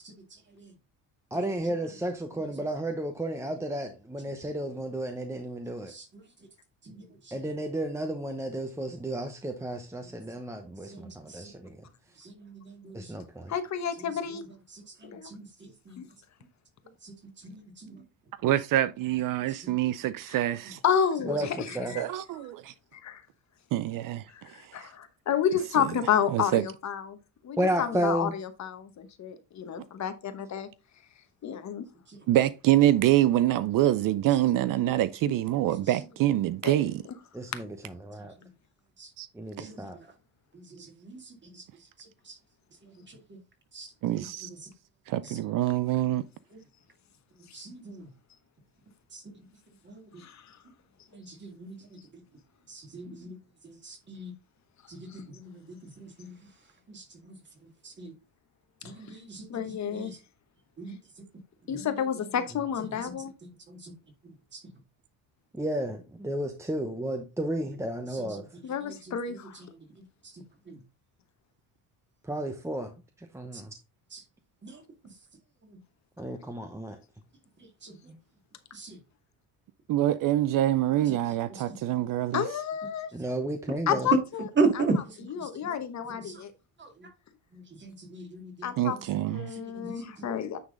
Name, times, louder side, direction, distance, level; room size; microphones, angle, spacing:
voice 1, 1.3-5.9 7.3-11.8 12.9-13.5 21.3-21.5 21.7-21.9 27.6-28.3 37.3-38.3 39.3-40.0 65.5-68.4 72.2-72.9 73.2-73.8 76.2-77.0 83.1-84.1, right 1 dB, 10° right, 0.8 m, -32 dB
voice 2, 12.5-13.0 15.0-15.4 15.9-16.0 17.5-17.9 39.7-39.8 40.8-41.2 43.7-43.9 47.5-48.0 49.9-50.0 51.1-51.8 52.9-53.4 53.9-54.3 55.4-55.5 56.0-56.3 56.9-57.0 58.0-58.1 58.8-59.4 59.9-60.1 60.8-60.9 61.7-61.8 63.7-63.9 68.2-68.3 74.6-74.7 77.8-77.9 78.8-79.0 84.6-85.0 86.3-86.4 87.8-88.5 89.7-90.1, right 4 dB, 30° right, 2.1 m, -33 dB
voice 3, 13.5-14.5 15.0-15.3 16.0-16.1 20.8-21.4 21.7-22.0 23.0-23.2 24.3-27.2 27.4-30.7 31.4-31.8 36.6-36.7 50.2-50.6 55.1-55.2 59.5-60.1 61.7-63.3 68.6-69.6 82.3-83.1 83.9-86.5 88.6-89.0 89.3-90.6, left 8 dB, 50° left, 1.1 m, -30 dB
voice 4, 18.4-20.8 21.9-22.7 23.7-24.9 25.8-25.9 26.3-26.6 32.3-37.0 39.2-39.3 39.6-39.7 44.0-44.5 45.1-46.2 79.9-82.4 88.8-89.5, right 13 dB, 65° right, 0.5 m, -26 dB
9.4 x 3.8 x 3.8 m
cardioid pair, 115°, 36 cm